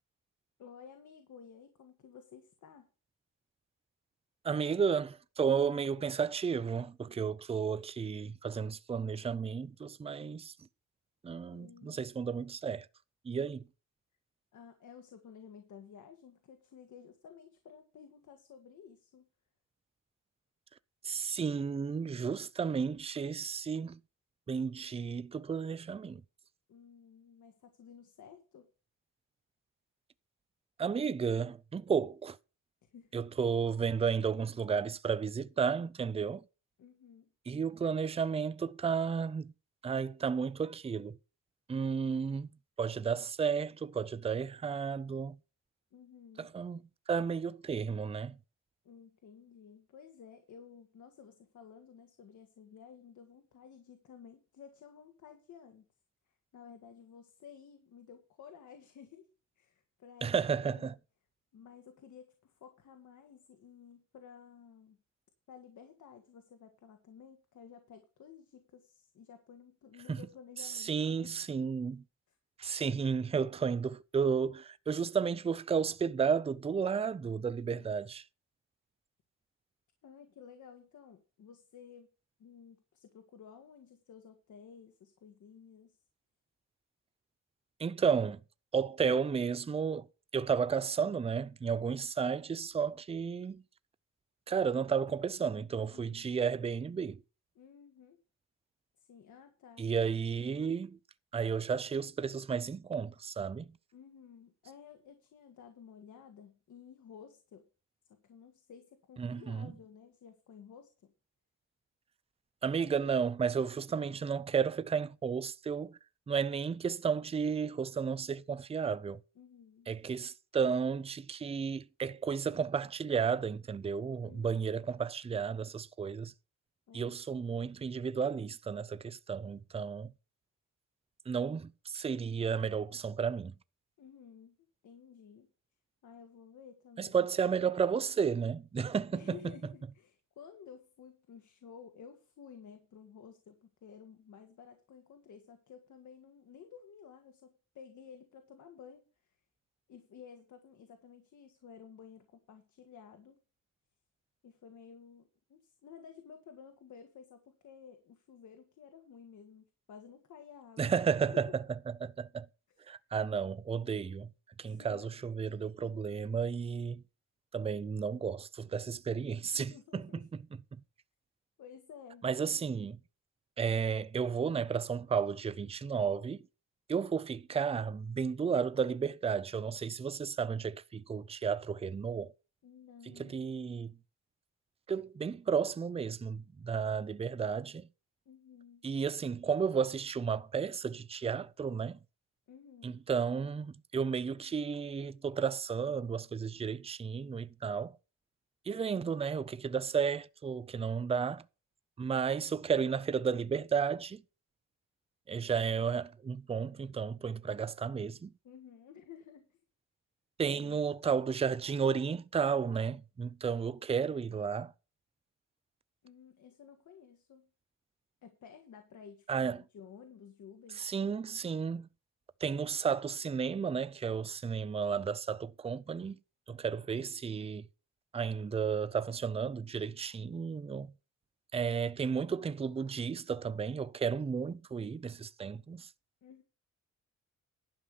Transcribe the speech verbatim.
Oi, amigo, e aí, como que você está? Amiga, tô meio pensativo, porque eu tô aqui fazendo os planejamentos, mas não, não sei se vão dar muito certo. E aí? Ah, é o seu planejamento da viagem? Porque eu te liguei justamente para perguntar sobre isso. Sim, justamente esse bendito planejamento. Hum, mas tá tudo indo certo? Amiga, um pouco. Eu tô vendo ainda alguns lugares para visitar, entendeu? Uhum. E o planejamento tá. Ai, tá muito aquilo. Hum, pode dar certo, pode dar errado. Tá, Uhum. tá meio termo, né? Entendi. Pois é, eu. Nossa, você falando, né, sobre essa viagem, me deu vontade de ir também. Já tinha vontade antes. Na verdade, você ir me deu coragem para ir. Mas eu queria, tipo, focar mais em ir pra, pra Liberdade. Você vai pra lá também? Porque aí eu já pego todas as dicas e já põe no, no meu planejamento Sim, também. sim. Sim, eu tô indo. Eu, eu justamente vou ficar hospedado do lado da Liberdade. Ai, que legal. Então, você, hum, você procurou aonde? Seus hotéis, essas coisinhas? Então, hotel mesmo, eu tava caçando, né, em alguns sites, só que, cara, não tava compensando. Então, eu fui de Airbnb. Uhum. Sim. Ah, tá. E aí, aí eu já achei os preços mais em conta, sabe? Uhum. É, eu, eu tinha dado uma olhada em hostel, só que eu não sei se é Uhum. confiável, né? Você já ficou em hostel? Amiga, não, mas eu justamente não quero ficar em hostel. Não é nem questão de hostel não ser confiável. Uhum. É questão de que é coisa compartilhada, entendeu? Banheiro é compartilhado, essas coisas. E eu sou muito individualista nessa questão, então não seria a melhor opção para mim. Uhum, entendi. Ah, eu vou ver Mas também. pode ser a melhor para você, né? Quando eu fui pro show, eu fui, né, para um hostel, porque era o mais barato que eu encontrei. Só que eu também não, nem dormi lá, eu só peguei ele para tomar banho. E, e é exatamente, exatamente isso, era um banheiro compartilhado. E foi meio. Na verdade, o meu problema com o banheiro foi só porque o chuveiro que era ruim mesmo. Quase não caía água. Ah, não, odeio. Aqui em casa o chuveiro deu problema e também não gosto dessa experiência. Pois é. Mas assim, é, eu vou, né, para São Paulo dia vinte e nove. Eu vou ficar bem do lado da Liberdade. Eu não sei se você sabe onde é que fica o Teatro Renault. Fica Não. ali, fica bem próximo mesmo da Liberdade. Uhum. E assim, como eu vou assistir uma peça de teatro, né? Uhum. Então eu meio que tô traçando as coisas direitinho e tal. E vendo, né, o que que dá certo, o que não dá. Mas eu quero ir na Feira da Liberdade. É, já é um ponto, então tô indo para gastar mesmo. Uhum. Tem o tal do Jardim Oriental, né? Então eu quero ir lá. Hum, esse eu não conheço. É perto? Dá pra ir, tipo, Ah, de ônibus, de Uber? sim, sim. Tem o Sato Cinema, né? Que é o cinema lá da Sato Company. Eu quero ver se ainda tá funcionando direitinho. É, tem muito templo budista também. Eu quero muito ir nesses templos. Hum.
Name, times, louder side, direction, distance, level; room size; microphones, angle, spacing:
voice 1, 0.6-2.9 11.5-12.0 14.5-19.3 26.7-28.7 32.8-33.1 36.8-37.3 45.9-46.5 48.8-55.9 56.5-59.3 59.6-60.9 61.5-65.0 65.5-71.4 72.3-72.4 72.9-73.0 77.6-78.0 80.0-82.1 82.4-86.0 95.9-96.2 97.6-98.2 99.0-99.9 103.9-107.7 108.1-111.1 119.4-119.9 124.2-124.7 126.9-127.5 134.0-134.6 134.8-135.5 136.0-137.3 139.1-149.1 149.9-153.4 154.4-161.0 162.7-162.8 164.6-165.1 169.5-170.2 171.6-172.5 182.6-183.5 188.3-188.8 192.5-193.0 208.4-209.6 210.5-210.8 216.0-217.5 218.2-220.9 236.2-236.4, left 7 dB, 75° left, 1.8 m, -54 dB
voice 2, 4.4-10.5 11.2-12.9 13.2-13.6 21.0-24.0 24.5-26.2 30.8-32.4 33.1-36.4 37.5-39.5 39.8-41.2 41.7-42.5 42.8-45.4 46.4-48.4 60.2-60.9 70.1-70.3 70.6-72.0 72.6-78.2 87.8-88.4 88.7-90.1 90.3-93.6 94.5-97.2 99.8-101.0 101.3-103.7 109.2-109.7 112.6-116.0 116.3-119.2 119.9-126.3 126.9-130.1 131.3-133.5 137.0-139.4 160.8-161.6 162.0-162.5 162.9-164.3 164.6-167.0 167.5-170.1 172.2-173.0 173.6-176.4 176.9-182.3 183.1-184.0 184.9-187.9 188.8-192.0 192.8-198.0 198.7-201.4 202.0-204.2 205.3-208.3 210.4-214.7 219.3-219.6 220.8-221.9 222.4-226.2 226.5-227.7 228.1-230.9 231.5-235.9, right 6 dB, 20° right, 0.4 m, -33 dB
11.5 x 6.9 x 5.0 m
cardioid pair, 135°, 30 cm